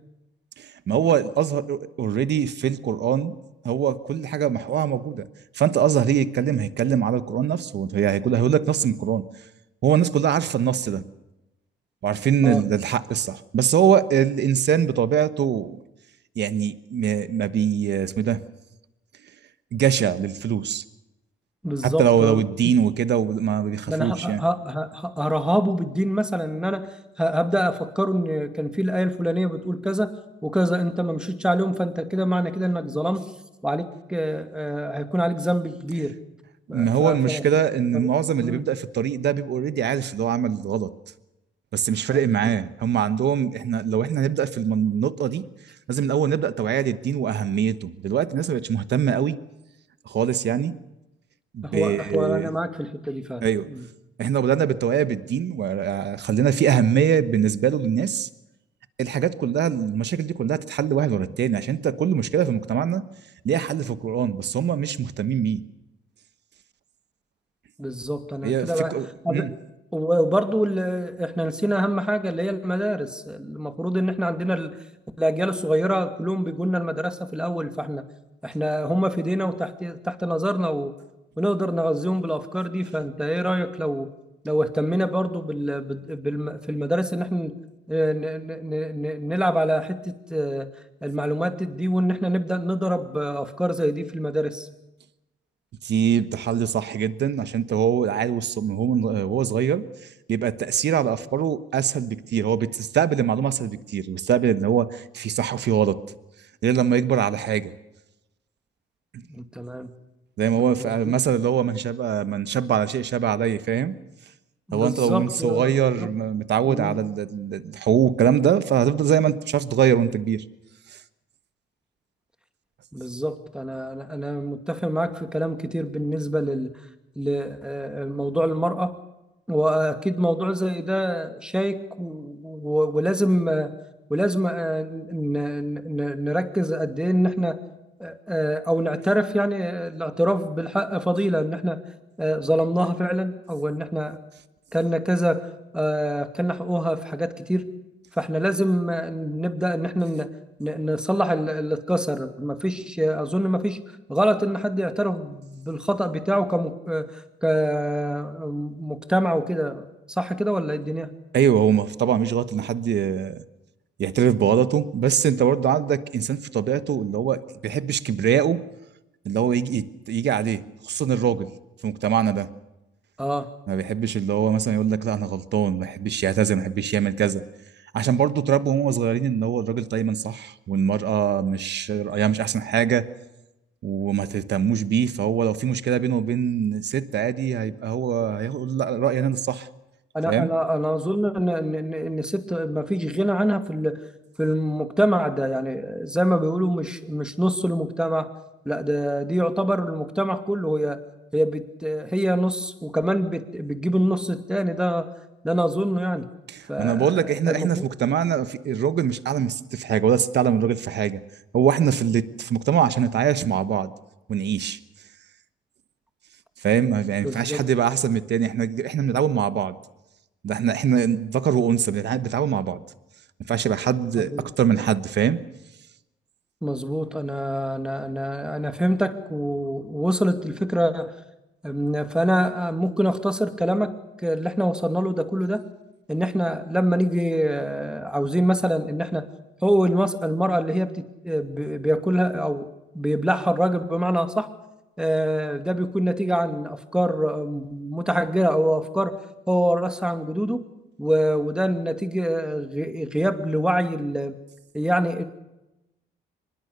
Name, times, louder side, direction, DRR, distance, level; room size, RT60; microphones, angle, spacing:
voice 1, 0.6-3.3 3.6-5.3 5.5-9.2 9.8-11.0 12.0-15.8 16.4-18.4 19.7-20.8 21.8-24.4 36.7-40.9 41.7-45.4 45.9-49.4 50.1-50.7 51.5-52.5 53.4-53.7 54.2-58.3 59.0-63.0 63.4-65.6 68.4-69.5 95.8-99.8 100.3-106.0 106.6-107.7 110.4-113.9 114.7-120.4 161.3-163.4 164.0-168.6 169.2-171.5 171.8-172.5 173.7-177.4 177.9-183.1 183.8-189.7 190.3-190.5 206.5-211.2 211.5-213.9 214.3-214.8 216.6-219.8 220.4-222.8 223.5-225.4, right 9 dB, 60° right, 14 dB, 1.2 m, -23 dB
voice 2, 21.6-22.7 23.9-26.9 27.2-30.1 30.4-33.3 33.6-36.2 36.7-37.4 38.4-38.6 51.6-53.8 67.8-69.0 69.2-69.5 69.9-74.8 75.2-78.0 78.4-80.9 81.4-84.1 84.4-87.5 87.9-90.7 91.0-94.7 109.3-109.9 110.5-111.2 114.7-116.1 116.7-117.0 122.9-126.7 127.2-129.0 129.5-133.7 134.1-137.6 138.0-141.8 142.2-144.2 144.7-145.5 145.7-147.7 148.2-150.3 150.6-153.8 154.1-161.1 173.2-173.5 190.1-194.0 194.4-198.3 198.7-201.0 201.3-205.1 205.4-206.3 206.7-207.9 217.2-217.6 224.2-224.5 226.6-231.2 231.6-233.9 234.2-235.6 236.1-239.3 239.6-242.7 242.9-244.5 245.0-249.2 249.5-250.6 251.0-254.4 254.7-255.2, equal, 5° right, 8 dB, 2.6 m, -25 dB
24.0 x 21.0 x 6.8 m, 0.93 s
cardioid pair, 90°, 20 cm